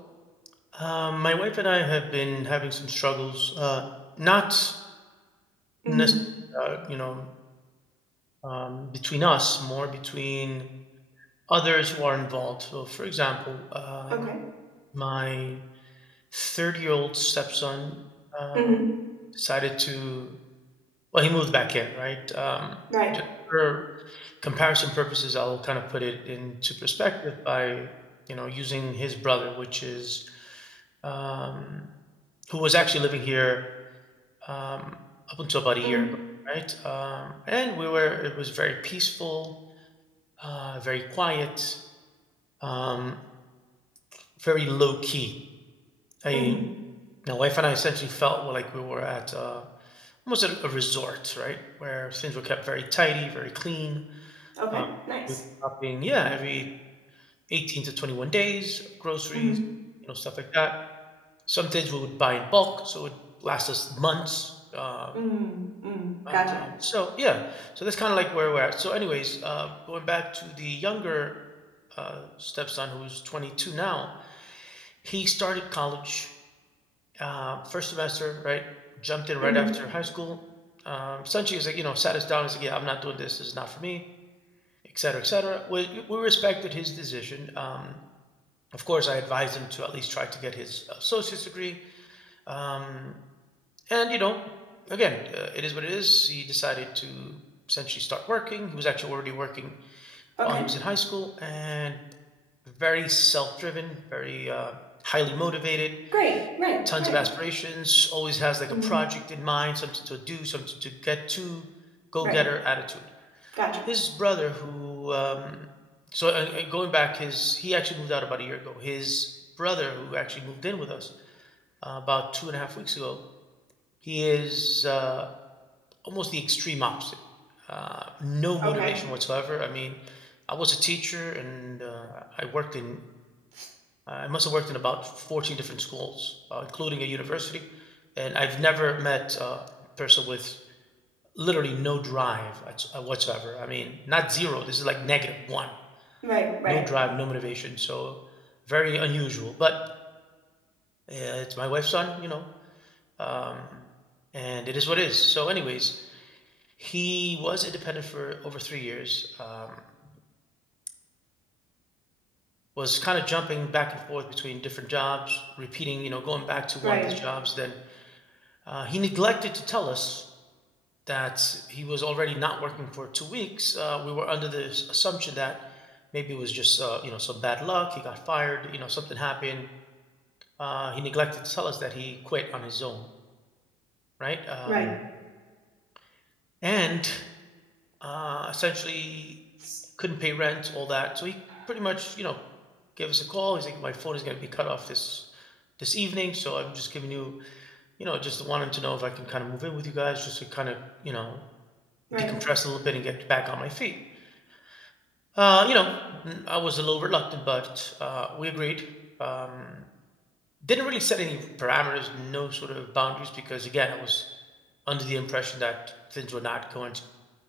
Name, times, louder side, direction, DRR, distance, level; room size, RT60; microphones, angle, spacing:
voice 1, 0.7-3.8 4.2-4.7 5.9-6.1 6.5-7.3 8.4-10.7 11.5-14.3 14.9-15.6 16.3-18.0 18.3-18.7 19.3-20.4 21.1-22.8 23.1-23.2 23.5-27.9 28.3-31.8 32.5-33.6 34.4-35.0 35.3-36.1 36.5-39.5 40.4-41.8 42.6-43.2 44.1-45.3 46.2-46.6 47.3-54.9 55.3-55.4 55.6-56.6 57.5-59.6 60.0-60.7 61.5-63.1 63.4-65.2 66.3-71.3 71.9-76.3 77.1-78.6 79.0-80.4 80.8-84.0 84.9-88.0 88.7-93.1 93.9-94.4 94.9-97.4 97.7-102.0 102.7-104.8 105.0-105.9 106.3-106.4 106.9-111.6 112.1-113.0 113.4-113.6 113.9-115.7 116.1-119.3 119.6-121.1 121.8-123.2 124.0-125.3 126.0-127.2 127.6-133.0 134.1-139.6 140.0-140.6 141.3-145.7 146.7-148.2 148.7-149.8 151.1-152.4 153.2-153.8 154.3-156.4 156.8-159.8 162.8-168.2 168.7-170.2 171.1-175.9 176.1-179.6 180.6-183.1 184.2-185.0 186.6-187.3 188.0-189.4 190.0-191.3 191.7-192.4 193.0-195.5 195.8-200.8 201.0-201.4 202.3-204.2 204.6-204.9 205.4-206.0 206.2-208.9 209.2-209.8 210.6-214.3 214.9-215.7 216.1-217.0, left 1 dB, 5° left, 6 dB, 0.7 m, -29 dB
voice 2, 18.5-18.9 22.9-23.1 35.8-36.1 46.3-46.7 54.6-55.4 59.3-59.6 65.1-66.7 79.4-79.7 100.4-100.7 106.1-107.2 108.7-108.9 112.2-112.4 113.5-113.9 128.6-129.0 133.6-133.7 146.2-146.9 166.8-167.1 184.7-184.9 189.6-189.8 202.1-202.4, right 3 dB, 75° right, 4 dB, 1.1 m, -26 dB
13.5 x 4.6 x 2.6 m, 1.4 s
figure-of-eight pair, 60°, 17 cm